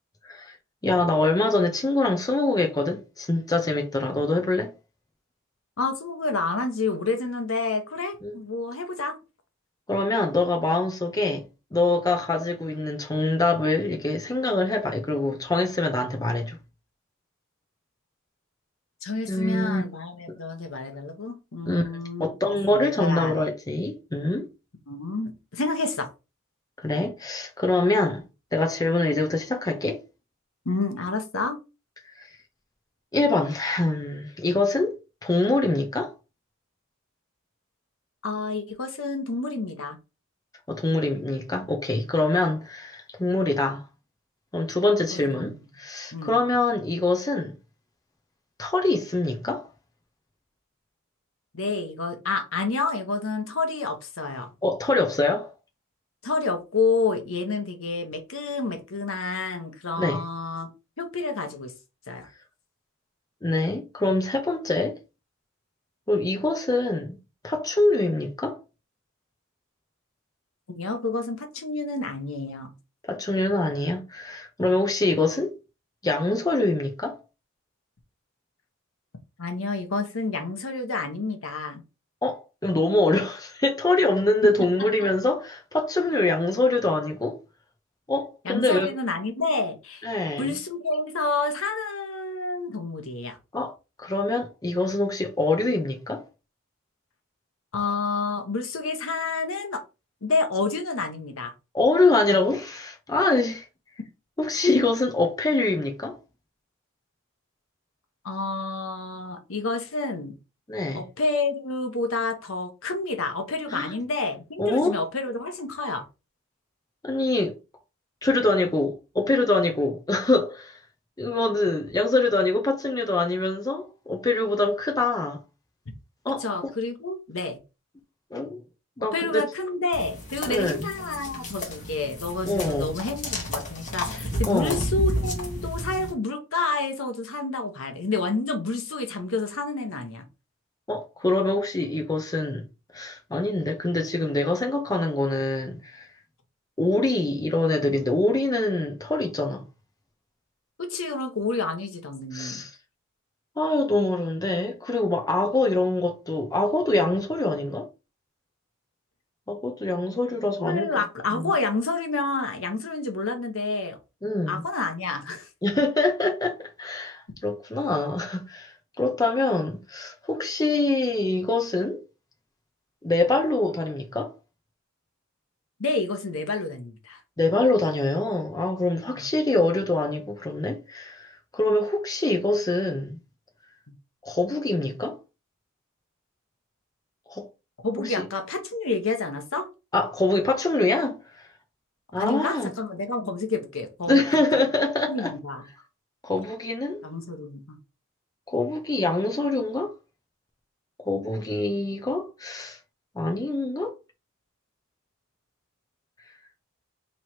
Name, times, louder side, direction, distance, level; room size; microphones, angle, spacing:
voice 1, 0.2-0.6 0.8-4.7 8.2-8.3 9.9-11.4 11.7-16.6 19.3-19.9 21.6-24.5 26.8-28.2 28.5-30.0 32.2-32.3 33.1-35.0 35.2-36.1 40.7-43.8 44.5-47.5 48.6-49.7 54.6-55.5 60.0-60.2 63.4-65.0 66.1-67.2 67.4-68.6 73.1-75.6 76.0-77.2 82.2-87.4 88.1-88.9 90.0-90.6 93.5-93.7 94.0-96.2 101.7-103.6 104.4-106.2 110.7-111.0 113.7-114.0 114.6-115.0 117.0-117.6 118.2-120.8 121.2-125.4 126.2-126.4 128.3-128.6 129.0-129.4 130.5-130.8 132.4-132.9 134.5-134.8 140.9-142.6 142.9-146.1 146.8-149.6 152.3-152.7 153.6-157.9 159.5-161.0 161.3-161.5 164.2-164.6 165.6-172.0 173.0-174.3 177.4-183.2 184.2-185.2 187.3-187.5 188.0-188.3 189.9-191.2 192.1-192.7 194.1-195.3 196.2-197.0 198.5-199.9 201.0-202.8 203.2-204.0, left 2 dB, 20° left, 0.6 m, -24 dB
voice 2, 5.8-9.2 19.0-23.4 24.9-26.1 30.7-31.6 38.2-40.0 45.1-45.5 46.1-46.3 51.5-54.5 56.2-60.7 61.0-61.7 62.1-62.3 70.7-72.7 79.4-81.8 88.4-90.0 90.4-93.4 97.7-99.8 100.2-101.5 108.2-110.4 110.9-116.1 126.3-127.6 129.0-140.2 150.8-152.6 160.6-164.0 164.5-165.5 175.8-177.2 179.2-179.3 183.9-184.0 187.8-189.7 192.2-194.2 194.5-194.6 195.1-195.6 197.0-197.8, left 3 dB, 75° left, 0.9 m, -29 dB
sound 1, 129.9-136.1, equal, 35° left, 1.3 m, -32 dB
3.2 x 3.0 x 4.3 m
head